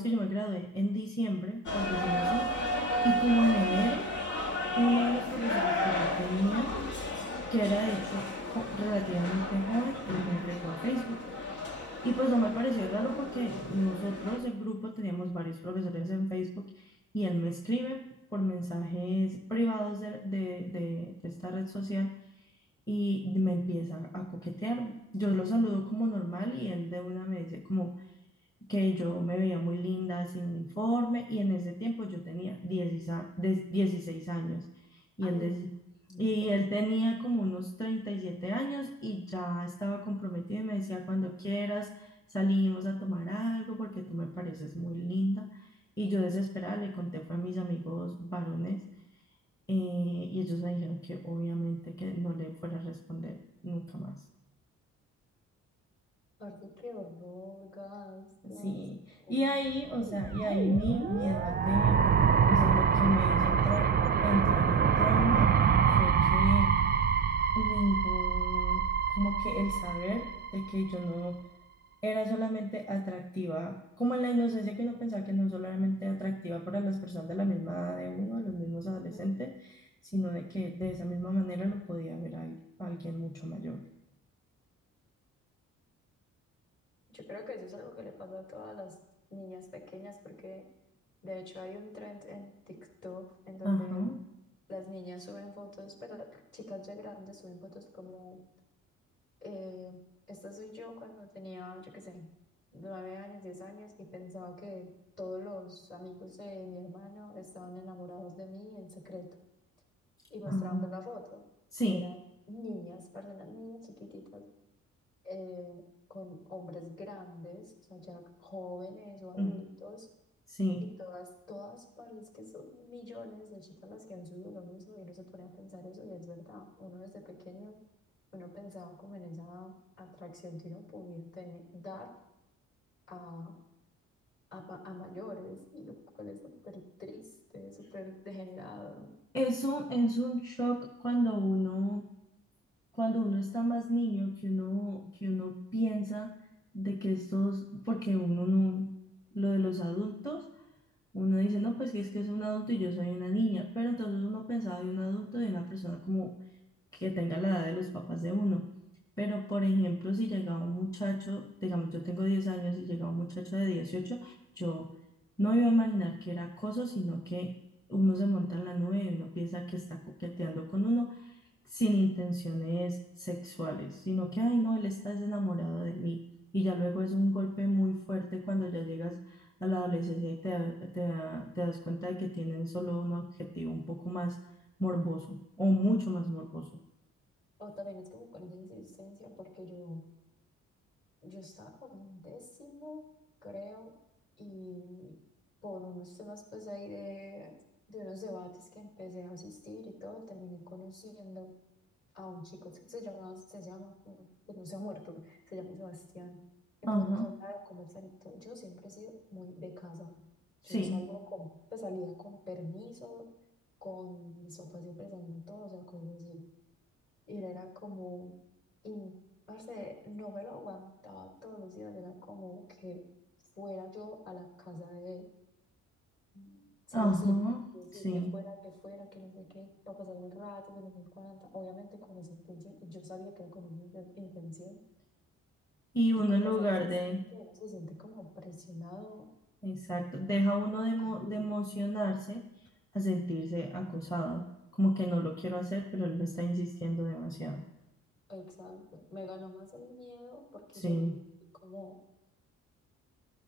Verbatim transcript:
Yo me gradué en diciembre, y como en enero, uno de los profesores que tenía, que era de hecho relativamente joven, me agregó a Facebook. Y pues no me pareció raro porque nosotros, el grupo, teníamos varios profesores en Facebook y él me escribe por mensajes privados de, de, de, de esta red social y me empieza a coquetear. Yo lo saludo como normal y él de una me dice como que yo me veía muy linda sin uniforme, y en ese tiempo yo tenía dieciséis años y él, y él tenía como unos treinta y siete años y ya estaba comprometido y me decía: cuando quieras salimos a tomar algo porque tú me pareces muy linda. Y yo desesperada le conté fue a mis amigos varones eh, y ellos me dijeron que obviamente que no le fuera a responder nunca más. Parece que horror, gas. Sí, y ahí, o sea, y ahí mi, mi edad de, o sea, lo que me hizo entrar en trauma fue que ningún, como que el saber de que yo no era solamente atractiva, como en la inocencia que uno pensaba que no solamente atractiva para las personas de la misma edad de uno, los mismos adolescentes, sino de que de esa misma manera lo podía ver a alguien mucho mayor. Yo creo que eso es algo que le pasa a todas las niñas pequeñas, porque de hecho hay un trend en TikTok en donde Ajá. las niñas suben fotos, pero las chicas ya grandes suben fotos como eh, esta soy yo cuando tenía, yo qué sé, nueve años, diez años, y pensaba que todos los amigos de mi hermano estaban enamorados de mí en secreto, y mostrando Ajá. la foto. Sí. Eran niñas, personas, niñas chiquititas, eh, con hombres grandes, o sea, ya jóvenes o adultos, sí. y todas, todas parece que son millones de chicas las que han subido lo mismo, y uno se pone a pensar eso, y es verdad, uno desde pequeño, uno pensaba como en esa atracción que uno podía tener, dar a, a, a mayores, y lo cual es súper triste, súper degenerado. Eso es un shock cuando uno... Cuando uno está más niño, que uno, que uno piensa de que estos, porque uno no, lo de los adultos, uno dice, no, pues que es que es un adulto y yo soy una niña, pero entonces uno pensaba de un adulto, de una persona como que tenga la edad de los papás de uno. Pero, por ejemplo, si llegaba un muchacho, digamos, yo tengo diez años y llegaba un muchacho de dieciocho, yo no iba a imaginar que era acoso, sino que uno se monta en la nube y uno piensa que está coqueteando con uno, sin intenciones sexuales, sino que, ay no, él está enamorado de mí, y ya luego es un golpe muy fuerte cuando ya llegas a la adolescencia y te, te, te das cuenta de que tienen solo un objetivo un poco más morboso, o mucho más morboso. O también es como con esa insistencia, porque yo, yo estaba como en décimo, creo, y por unos temas pues ahí de... de unos debates que empecé a asistir y todo, terminé conociendo a un chico que se llama, se llama, pues no se ha muerto, se llama Sebastián. Entonces, yo siempre he sido muy de casa. Yo sí. salgo con, pues salía con permiso, con mis papás siempre salían todos, o sea, cosas así. Y era como, y, parce, no me lo aguantaba todos los días, era como que fuera yo a la casa de Ajá, sí. que fuera, que fuera, que no sé qué, para pasar el rato, que no sé cuánto, obviamente con esa intención, y yo sabía que era con esa intención. Y uno en lugar de... Uno se siente como presionado. Exacto, deja uno de, mo de emocionarse a sentirse acosado, como que no lo quiero hacer, pero él me está insistiendo demasiado. Exacto, me ganó más el miedo, porque sí. como...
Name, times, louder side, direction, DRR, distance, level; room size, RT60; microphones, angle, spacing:
voice 1, 0.0-2.8 3.0-4.1 4.8-6.7 7.5-8.3 8.5-11.2 12.0-18.0 18.3-22.1 22.9-27.9 28.7-34.6 34.9-35.7 36.2-45.7 46.0-48.8 49.7-54.2 58.6-62.0 62.5-63.9 64.2-65.5 65.9-66.8 67.6-68.8 69.1-70.3 70.5-71.4 72.0-83.8 93.6-94.2 110.5-110.8 111.7-112.0 119.4-119.6 120.5-120.8 139.3-142.1 142.9-146.3 146.7-148.9 149.3-150.4 151.1-156.3 156.9-158.7 159.2-164.9 165.4-167.5 167.9-171.4 171.7-176.2 176.5-184.3 184.8-186.7 206.8-207.3 210.6-211.0 226.9-227.6 227.9-228.3 235.9-237.2 239.6-242.4 242.9-244.5 244.8-247.6 250.7-251.1, equal, 10° left, 2 dB, 1.1 m, -32 dB
sound 1, 1.6-14.4, left 1 dB, 75° left, 1.7 m, -33 dB
voice 2, 35.2-35.6 36.1-36.5 56.4-58.8 59.2-59.6 78.9-79.3 87.1-89.0 89.3-90.6 91.2-94.0 94.7-98.4 99.4-100.0 100.3-102.3 102.7-104.9 105.2-109.3 110.3-111.4 111.8-112.2 112.5-114.4 115.2-115.8 116.1-120.1 120.8-127.8 128.3-132.1 133.1-133.5 134.5-139.1 187.6-190.1 191.2-193.0 193.4-193.9 194.4-195.2 195.6-197.6 197.9-201.6 202.1-206.4 206.8-210.3 210.6-213.3 213.8-216.5 217.3-218.4 218.8-219.2 219.5-223.0 223.5-225.3 226.3-227.4 227.7-234.8 236.2-239.3 241.0-241.5 248.3-251.1 251.6-252.0, left 2 dB, 40° left, -2 dB, 3.9 m, -46 dB
sound 2, 60.0-70.9, right 7 dB, 35° right, 0.5 m, -26 dB
13.5 x 12.0 x 2.9 m, 0.90 s
cardioid pair, 90°, 30 cm